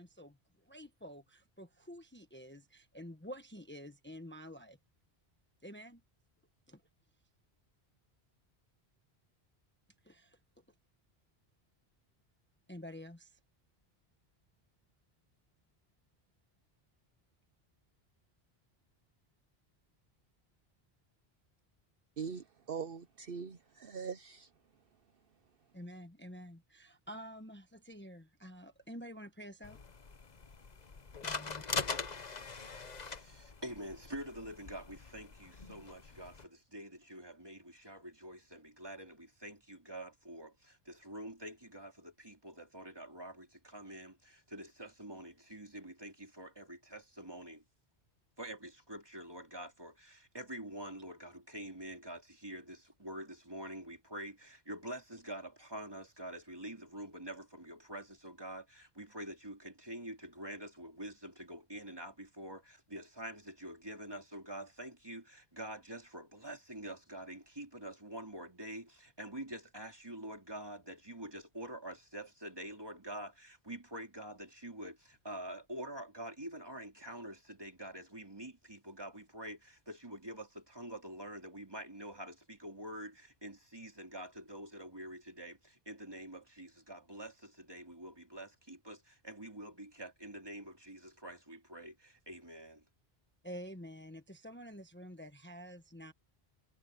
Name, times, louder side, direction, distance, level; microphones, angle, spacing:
voice 1, 0.0-4.8 5.6-6.0 6.7-6.8 10.0-10.6 12.7-13.4 25.7-29.8 31.2-31.6 93.4-96.1, equal, 10° left, 1.2 m, -49 dB
voice 2, 22.2-24.5, right 6 dB, 65° right, 1.0 m, -42 dB
sound 1, 29.6-36.4, left 4 dB, 40° left, 1.2 m, -42 dB
voice 3, 33.1-47.6 48.4-92.8, right 1 dB, 20° right, 3.4 m, -46 dB
omnidirectional pair, 1.1 m